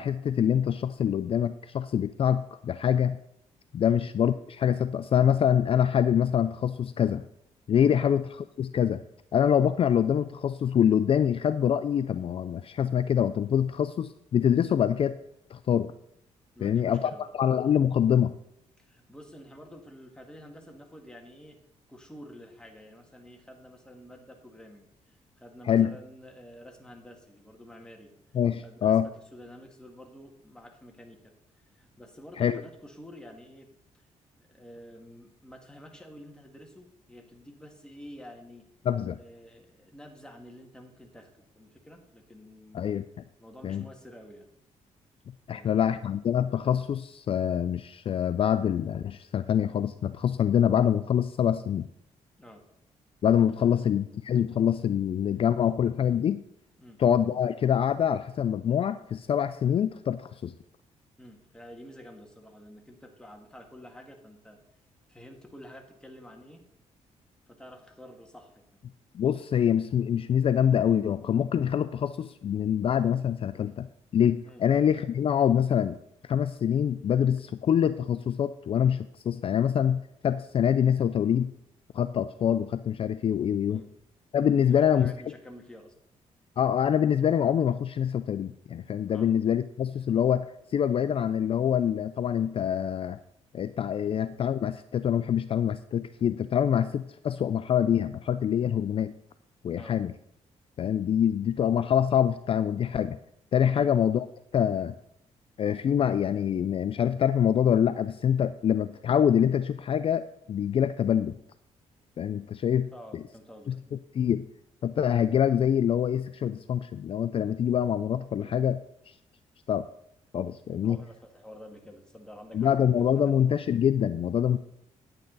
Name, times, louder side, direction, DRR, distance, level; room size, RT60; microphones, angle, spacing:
voice 1, 0.0-3.2 3.7-7.2 7.7-8.2 8.6-9.0 9.3-15.2 15.5-15.9 16.6-18.4 25.7-25.9 28.3-29.1 32.4-32.6 38.9-39.2 42.7-43.1 43.6-43.9 45.5-51.9 53.2-56.5 57.0-60.5 69.1-73.9 74.1-76.0 76.2-81.5 81.9-83.8 84.3-85.1 86.6-93.2 93.5-99.1 99.6-100.1 100.8-103.2 103.5-104.3 104.5-104.9 105.6-111.3 112.2-112.9 113.7-113.8 114.1-114.5 114.8-118.8 119.1-119.2 119.7-119.9 120.3-121.0 122.5-124.6, left 9 dB, 50° left, 13 dB, 0.4 m, -25 dB
voice 2, 16.6-17.3 18.8-21.6 21.9-28.1 28.6-31.3 31.7-33.7 33.9-34.0 34.5-38.7 39.2-42.9 43.4-44.5 45.5-46.1 52.4-52.6 53.5-53.9 56.8-57.0 61.2-64.6 65.1-66.6 67.5-68.6 74.4-74.7 83.7-83.9 84.6-85.9 89.1-89.3 94.0-94.1 99.8-100.0 103.7-103.9 112.9-113.9 118.4-118.5 120.8-122.7, equal, 5° left, 3 dB, 1.9 m, -49 dB
9.8 x 8.9 x 4.0 m, 0.76 s
cardioid pair, 90°, 12 cm